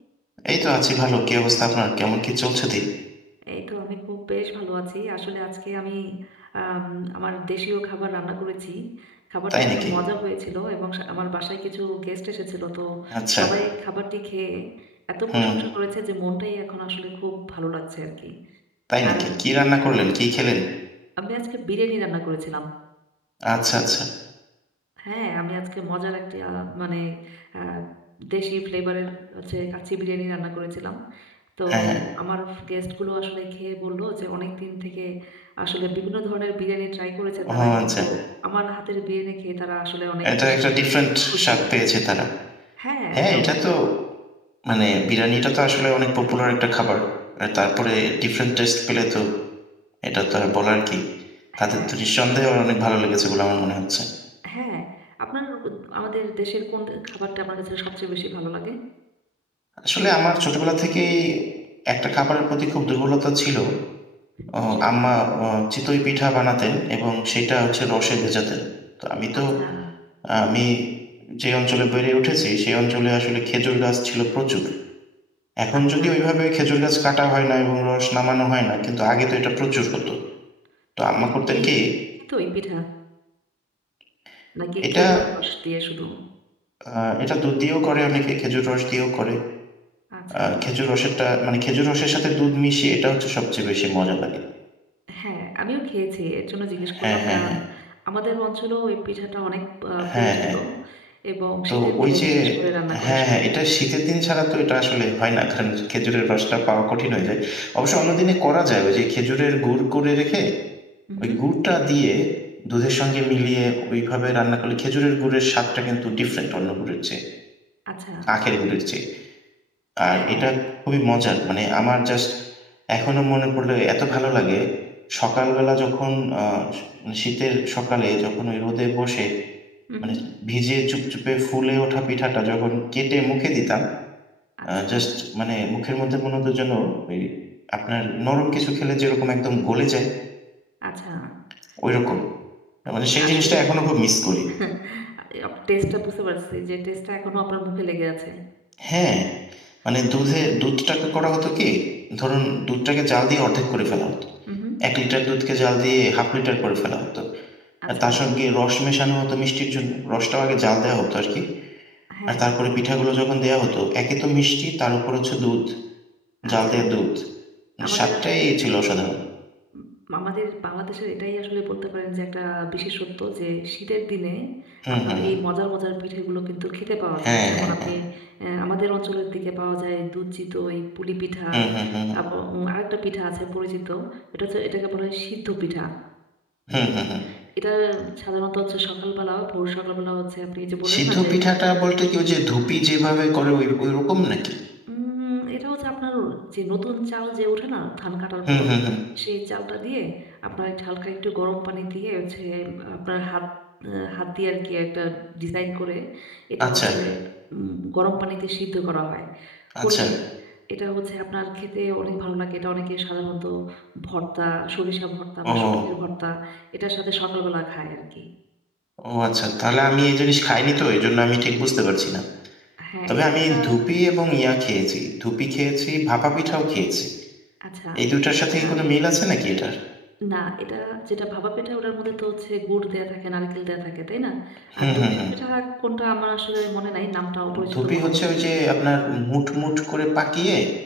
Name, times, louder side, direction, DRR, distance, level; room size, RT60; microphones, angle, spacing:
voice 1, 0.4-2.9 9.5-9.9 13.1-13.5 15.3-15.6 18.9-19.1 19.4-20.6 23.4-24.1 31.7-31.9 37.5-38.1 40.2-42.3 43.1-43.9 44.6-47.0 47.4-49.3 50.0-51.0 51.6-54.1 59.8-61.4 61.9-63.7 64.5-68.6 69.0-69.6 70.2-70.9 71.3-74.7 75.6-80.2 81.0-81.9 84.3-84.4 84.8-85.2 86.9-89.4 90.3-94.3 97.0-97.5 100.0-100.6 101.7-102.5 102.9-110.5 111.2-112.3 112.6-117.2 118.3-119.0 120.0-120.5 120.9-122.3 122.9-124.7 125.1-129.3 130.0-130.1 130.4-133.9 134.7-135.1 135.3-137.3 137.9-140.1 141.8-142.2 142.9-144.4 148.8-149.2 149.8-151.8 152.1-154.1 154.8-157.3 158.0-161.4 162.3-165.7 166.4-167.2 167.8-169.2 174.8-175.3 177.2-177.9 181.5-182.2 186.7-187.2 190.8-194.5 198.5-199.0 206.6-207.0 209.7-210.1 215.4-215.8 219.0-222.2 223.1-227.1 227.9-229.8 234.8-235.3 237.5-240.7, equal, ahead, 1 dB, 7.4 m, -20 dB
voice 2, 3.5-14.7 15.2-18.4 19.0-19.4 21.2-22.7 25.0-27.9 28.2-40.7 41.3-41.7 42.8-43.6 51.5-52.1 54.4-54.8 55.2-58.8 64.7-65.2 69.3-69.9 75.7-76.1 81.3-81.7 82.3-82.9 84.5-86.2 90.1-90.6 95.1-103.5 108.0-108.3 111.1-111.4 117.9-118.3 120.1-120.5 129.9-130.2 134.6-135.1 140.8-141.3 143.2-143.6 144.6-148.4 154.5-154.7 157.8-158.2 162.1-162.5 166.4-166.8 167.8-168.6 169.7-169.8 170.1-181.7 182.1-185.9 187.3-191.4 194.9-198.7 199.2-203.4 203.8-207.2 207.5-210.2 210.7-218.3 222.8-223.2 223.5-223.8 227.6-228.0 228.5-228.8 230.2-238.2, right 2 dB, 70° right, 5 dB, 2.7 m, -27 dB
24.5 x 22.0 x 6.4 m, 0.93 s
head